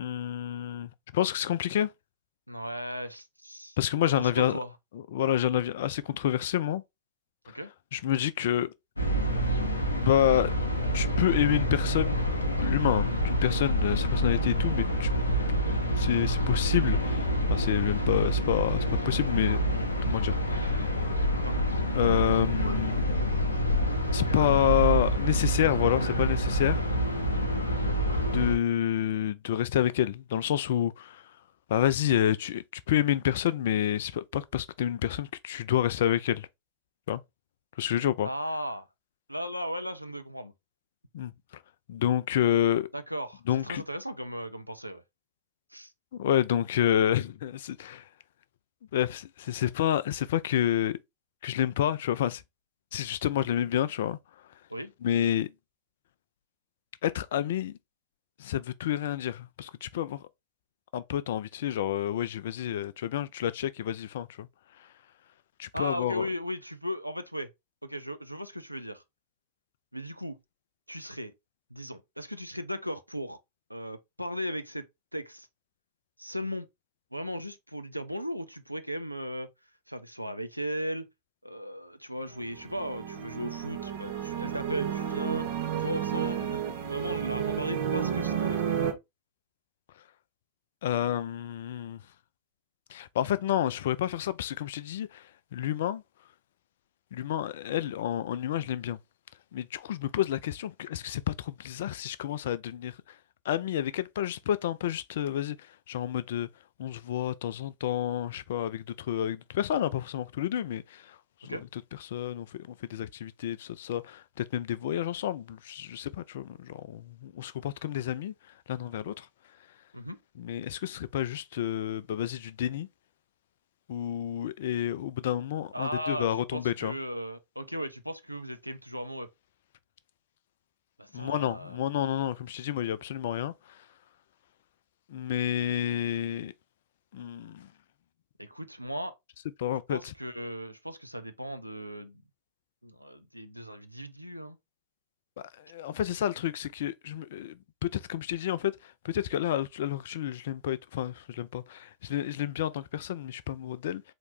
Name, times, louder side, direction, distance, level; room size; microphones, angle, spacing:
voice 1, 0.0-1.9 3.8-4.6 4.9-6.8 7.9-8.7 9.9-10.5 10.9-12.2 12.6-15.1 16.0-19.6 20.1-21.0 21.9-23.1 24.1-26.8 28.2-31.2 31.7-36.5 37.1-37.2 37.8-38.3 41.1-41.3 41.9-42.9 43.5-43.8 46.2-48.0 48.9-51.0 51.4-52.4 52.9-54.2 55.0-55.5 57.0-57.8 58.4-60.2 60.9-64.5 65.6-66.3 90.8-92.0 92.9-95.3 95.5-96.0 97.1-99.0 99.5-103.0 103.5-105.6 105.9-106.5 106.8-111.2 111.4-111.6 112.0-118.3 118.7-119.3 120.4-122.9 123.9-126.9 131.1-133.8 135.1-136.5 137.1-137.7 139.6-140.1 145.6-154.0, left 11 dB, 60° left, 0.3 m, -29 dB
voice 2, 2.5-3.8 4.2-4.7 7.5-7.7 21.3-21.7 38.2-38.9 39.3-40.5 42.9-45.0 45.7-45.9 54.7-54.9 65.7-67.5 67.8-69.0 69.9-70.4 70.9-71.3 71.7-73.4 73.7-74.9 75.1-75.5 76.2-76.7 77.1-79.5 79.9-81.1 81.4-85.5 85.8-89.0 111.5-111.6 119.9-120.2 125.7-129.3 131.0-131.8 138.4-139.1 139.9-142.2 142.8-144.6, equal, 90° right, 0.5 m, -36 dB
sound 1, 9.0-28.6, equal, 80° left, 0.7 m, -27 dB
sound 2, 82.4-88.9, right 9 dB, 55° right, 1.0 m, -31 dB
4.1 x 2.9 x 3.2 m
figure-of-eight pair, 90°, 0 cm